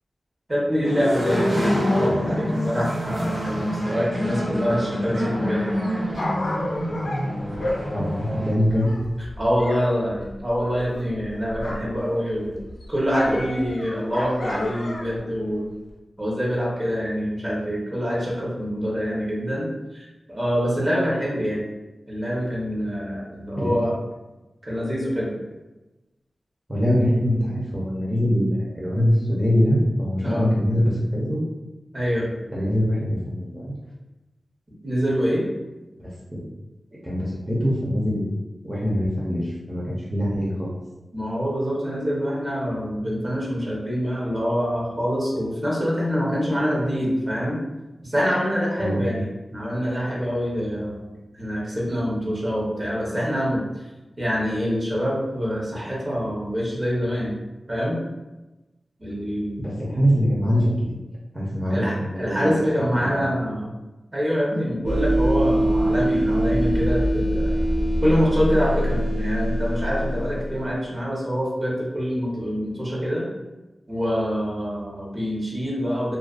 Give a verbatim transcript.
تبني اللعبة لغاية الناس كلها شغالة بجد. اه والله اه والله يا ابني اللعبة كانت حلوة أوي، كل واحد يقول لي الله أكبر عليه بجد، و- هو ازاي بيلعب كده يعني مش عارف ايه، كل واحد شكر في الموضوع ده يعني جدا. اه بس اللعبة كان حلو يعني، اللعبة كان آه، اللي هو كان لذيذ وكده. هو اللعبة كان حلو. انت عارف هو لما نزل الولد السوداني ده، هو مش عارف هو اه كان نزل بصفاته ايوه كان نزل واحنا لسه بنلعب. نزل وايه. بس كان بصفاته فنزل واحنا بنفنش، فما كانش فينا حيل خالص. ما هو بالظبط نزل واحنا بنفنش ومش قادرين بقى اللي هو خالص، وفي نفس الوقت احنا ما كانش معانا بديل فاهم. بس احنا عملنا ده حلو اه يعني، عملنا ده حلو قوي ده. احنا كسبنا متوشة وبتاع، بس احنا يعني الشباب صحتها ما بقتش زي زمان فاهم. ال- بس الحارس اللي كان معانا شال كتير. الحارس اللي معانا الح- كان الحارس اللي كان شال قوي. معانا. ايوه يا ابني بقول لك هو عالمي، هو دايما كده في ال... كل الماتشات كده على فكره، يعني انت مش عارف، انت بقالك كتير ما لعبتش معاه، بس هو بجد في كل المط- الماتشات كده وبيشيل بقى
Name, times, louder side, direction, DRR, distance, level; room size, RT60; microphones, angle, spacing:
voice 1, 0.5-5.7 9.4-12.6 12.9-15.7 16.2-21.7 22.1-24.0 24.6-25.3 30.2-30.5 31.9-32.6 34.8-35.5 41.1-47.6 48.0-51.1 51.4-53.6 54.2-57.3 57.7-58.0 59.0-59.9 61.7-63.7 64.1-67.5 68.0-73.3 73.9-76.2, equal, 35° right, -5 dB, 0.9 m, -25 dB
sound 1, 0.8-8.5, equal, 90° right, 1.3 m, -26 dB
Dog, 5.7-9.8 10.1-12.0 12.3-15.2 15.9-16.0, left 1 dB, 70° left, 0.4 m, -32 dB
voice 2, 7.9-8.9 23.6-23.7 26.7-31.4 32.5-33.6 36.0-36.4 37.0-38.4 38.6-40.7 48.8-49.0 59.6-60.7 61.3-62.6 63.1-63.3, equal, 5° right, -7 dB, 0.6 m, -23 dB
sound 2, 64.8-70.7, right 1 dB, 65° right, 0.7 m, -23 dB
2.4 x 2.2 x 2.4 m, 1.1 s
cardioid pair, 45°, 0 cm